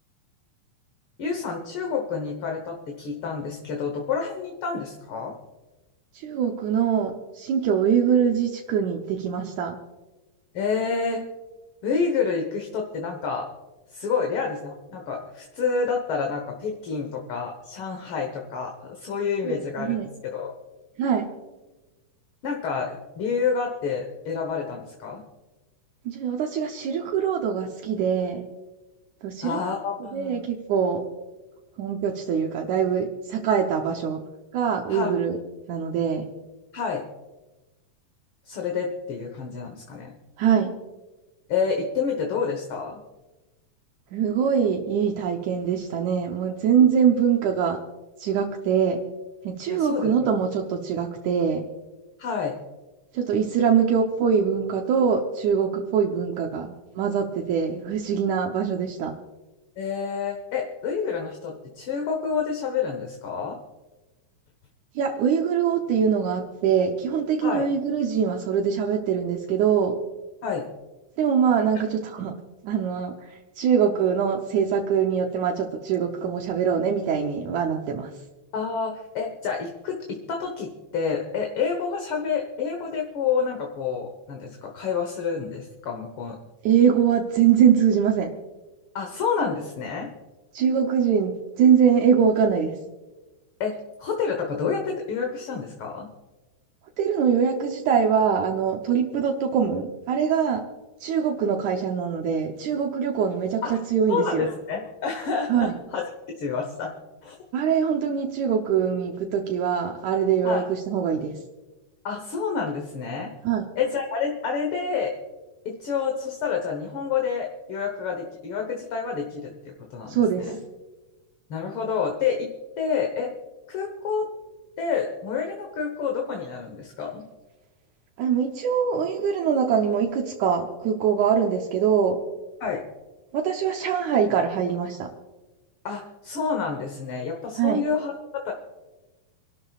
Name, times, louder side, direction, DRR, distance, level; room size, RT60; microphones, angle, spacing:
voice 1, 1.2-5.4 10.5-11.2 11.8-13.5 13.9-20.0 20.2-20.5 22.4-25.2 29.4-30.5 34.9-35.1 36.7-37.0 38.5-40.1 41.5-43.0 49.7-50.1 52.2-52.6 59.8-63.6 67.4-67.7 70.4-70.6 71.7-71.8 78.5-86.4 88.9-90.1 93.6-96.1 103.6-103.8 104.1-106.1 106.4-106.9 107.2-107.4 110.4-110.6 112.0-113.3 113.8-115.2 115.7-120.6 121.5-122.5 122.8-123.3 123.7-124.3 124.8-127.2 132.6-132.8 135.8-138.1 138.5-138.6, left 5 dB, 55° left, 1 dB, 1.8 m, -28 dB
voice 2, 6.1-9.8 19.4-20.1 21.0-21.3 26.1-28.4 29.2-29.6 30.0-31.0 31.8-34.2 34.5-35.4 35.7-36.2 40.4-40.7 44.1-47.8 48.2-49.0 49.4-51.6 53.1-59.1 65.0-70.0 71.2-72.4 72.6-78.1 86.6-88.3 90.5-92.7 97.0-100.6 101.0-104.4 105.5-105.7 107.5-111.3 113.4-113.6 120.1-120.5 128.2-132.2 133.3-135.1 137.6-137.8, right 7 dB, 75° right, 1 dB, 2.2 m, -23 dB
29.0 x 12.5 x 2.4 m, 1.2 s
omnidirectional pair, 3.5 m